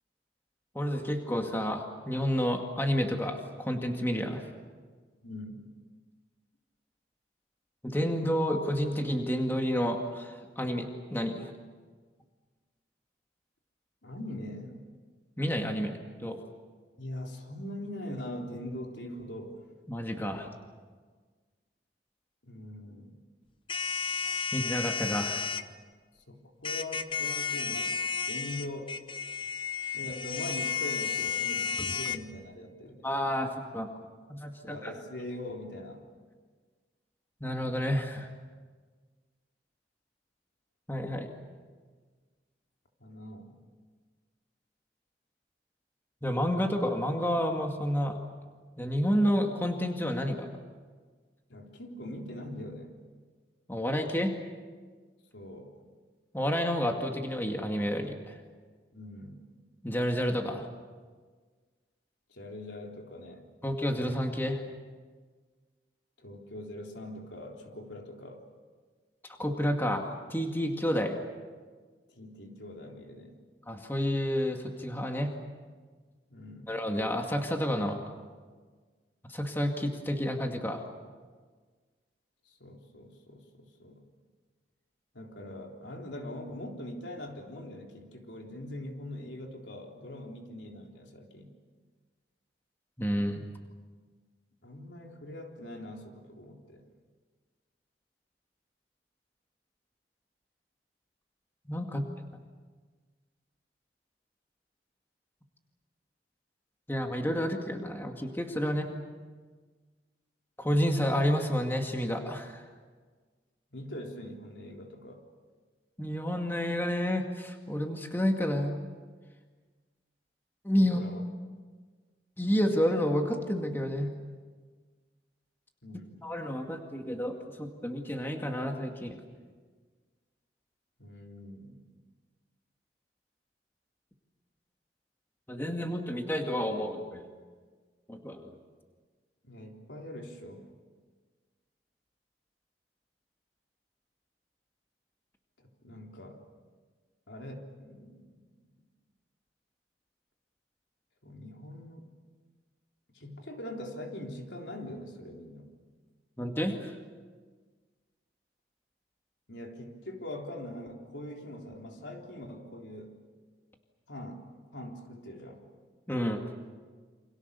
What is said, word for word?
俺たち結構さ、日本のアニメとかコンテンツ見るやん。うん。殿堂、個人的に殿堂入りのアニメ、何アニメ。見ないアニメと、いや、そんな見ないよな、電動っていうほど。マジか。うん。見てなかったか。そこは詳しいな。電動。え、だってお前に言ったよね、今日アニメ聞いてるみたいなのやってるけど。ああ、そっか。話したか。なんか エスエーオー みたいな。なるほどね。はいはい。かな。じゃあ漫画とか、漫画もそんな、じゃあ日本のコンテンツは何がいや、結構見てないんだよね。お笑い系そお笑いの方が圧倒的に多い、アニメより。う。うん。ジャルジャルとか。ジャルジャルとかね、東京ゼロさん系東京ゼロさんとか、チョコプラとか、チョコプラか。ティーティー 兄弟。ティーティー 兄弟もいるね。あ、そういう、そっち側ね。うん。なるほど。じゃあ、浅草とかの、浅草キッズ的な感じか。そうそうそうそうそう。だから、あれだ、だからなんかもっと見たいなって思うんだよね。結局、俺全然日本の映画とかドラマ見てねえな、みたいな、最近。うん。あんまり触れ合ってないな、そこと思って。なんか、いや、まあ、いろいろあるけどな。でも結局それはね、個人差ありますもんね、趣味が。見たりする日本の映画とか。日本の映画ね、俺も少ないから、見よう。ドラマ。いいやつあるの分かってんだけどね。うん。あるの分かってるけど、ちょっと見てないかな、最近。うん。まあ、全然もっと見たいとは思う。僕は。いや、いっぱいあるっしょ。なんか、あれ、うん、そう、日本、結局なんか最近時間ないんだよね、それみんな。なんていや、結局わかんない。なんかこういう日もさ、まあ最近はこういうパン、パン作ってるじゃん。うん。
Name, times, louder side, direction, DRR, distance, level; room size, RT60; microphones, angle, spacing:
voice 1, 0.7-4.4 7.8-11.5 15.4-16.4 19.9-20.5 24.5-25.5 31.8-31.9 33.0-33.9 34.3-34.9 37.4-38.3 40.9-41.3 46.2-48.2 48.8-50.5 53.7-54.4 56.3-58.4 59.8-60.7 63.6-64.6 69.4-71.2 73.7-75.3 76.7-78.0 79.3-80.8 93.0-93.4 101.7-102.0 106.9-108.9 110.6-112.6 116.0-118.8 120.6-121.0 122.4-124.1 126.2-129.2 135.5-137.2 138.1-138.5 156.4-156.9 166.1-166.4, equal, 10° left, 3 dB, 2.2 m, -30 dB
voice 2, 5.2-5.7 14.0-14.8 17.0-19.6 22.4-23.2 26.3-28.9 29.9-33.1 34.6-36.0 43.0-43.6 51.5-52.9 55.3-55.7 58.9-59.4 62.3-63.4 66.2-68.4 72.1-73.4 76.3-76.8 82.5-84.1 85.1-91.5 94.6-96.9 101.9-102.1 113.7-115.2 120.9-121.3 125.8-126.2 131.0-131.8 139.4-140.7 145.8-146.4 147.3-148.5 151.2-152.1 153.1-155.7 159.5-163.1 164.1-164.4 164.7-165.7, left 1 dB, 85° left, 1 dB, 3.8 m, -42 dB
sound 1, 23.7-25.6 26.6-32.2, left 6 dB, 30° left, 0.9 m, -32 dB
28.5 x 26.5 x 6.9 m, 1.5 s
head